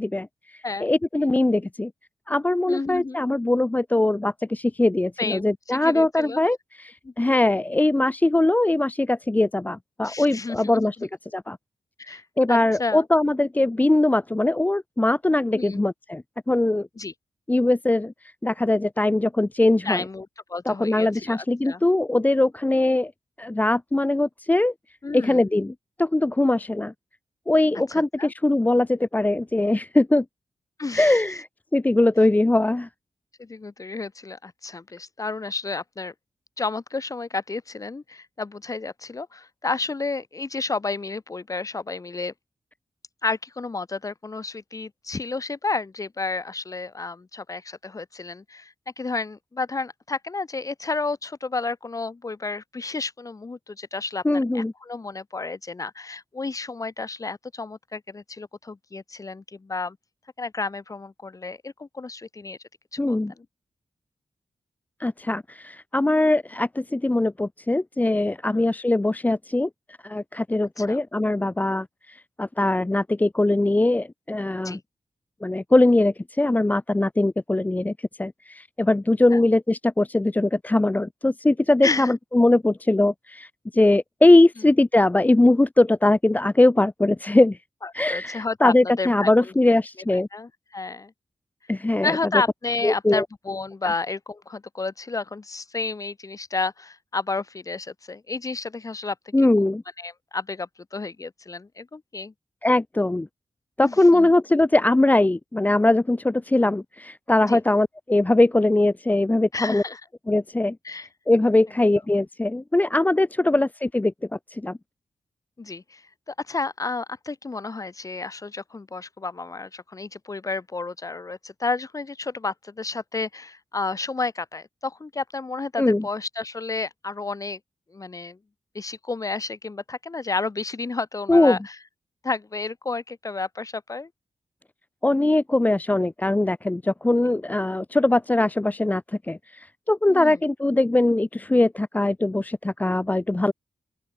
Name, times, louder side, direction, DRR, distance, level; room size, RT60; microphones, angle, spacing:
voice 1, 0.0-1.9 2.3-11.0 11.3-11.6 12.1-16.9 17.5-20.0 20.7-23.1 23.4-24.7 25.1-26.9 27.5-30.2 30.9-32.9 54.2-54.7 63.0-63.3 65.0-69.7 70.0-74.8 75.4-87.6 87.9-90.3 91.7-92.2 92.8-93.2 93.8-93.9 99.3-99.8 102.6-103.3 103.8-109.8 110.3-114.1 114.5-114.8 125.8-126.1 131.3-131.6 135.0-139.0 139.3-143.5, left 2 dB, 15° left, 0.9 m, -21 dB
voice 2, 2.7-3.2 5.2-6.4 7.0-7.1 10.0-10.9 12.0-13.0 15.5-15.8 17.0-17.1 19.8-21.8 25.0-25.5 27.9-28.3 30.8-31.2 33.4-36.1 36.6-42.3 43.2-60.0 60.4-62.6 62.9-63.2 68.5-68.6 70.8-71.0 74.6-74.8 81.8-82.1 87.8-89.5 90.1-91.1 92.0-99.3 100.0-102.3 103.8-104.3 107.4-107.6 109.5-110.0 110.8-111.1 115.6-127.6 127.9-128.4 128.7-131.7 132.2-134.1 140.1-140.4, left 3 dB, 35° left, 2.6 m, -31 dB
open air
wide cardioid pair, 105°, 10 cm